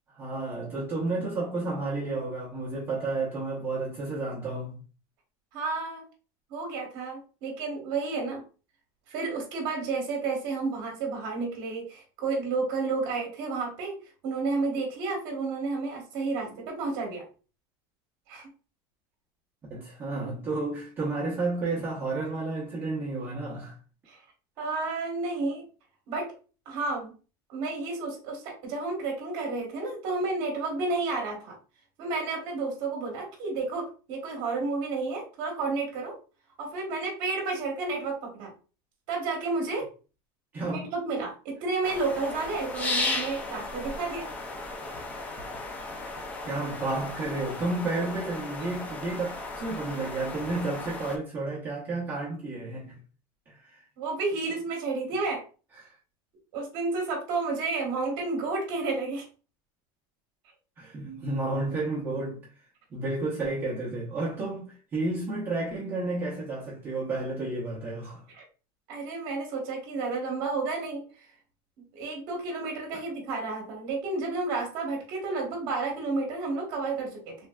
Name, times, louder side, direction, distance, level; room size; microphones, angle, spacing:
voice 1, 0.1-4.8 19.6-23.7 40.5-40.9 46.5-53.0 53.5-53.8 55.8-55.9 60.8-62.4 62.9-68.2, right 2 dB, 20° right, 0.7 m, -31 dB
voice 2, 5.5-6.0 6.5-8.4 9.1-14.0 14.2-17.2 18.3-18.5 24.1-24.2 24.6-25.6 26.1-26.3 26.7-27.1 27.5-31.6 32.0-36.2 36.6-38.5 39.1-39.9 40.7-44.3 54.0-55.4 56.5-59.3 68.3-68.4 68.9-71.0 71.9-77.4, right 3 dB, 50° right, 1.0 m, -31 dB
sound 1, 41.8-51.2, left 2 dB, 15° left, 0.4 m, -35 dB
3.2 x 2.5 x 2.3 m
cardioid pair, 175°, 11 cm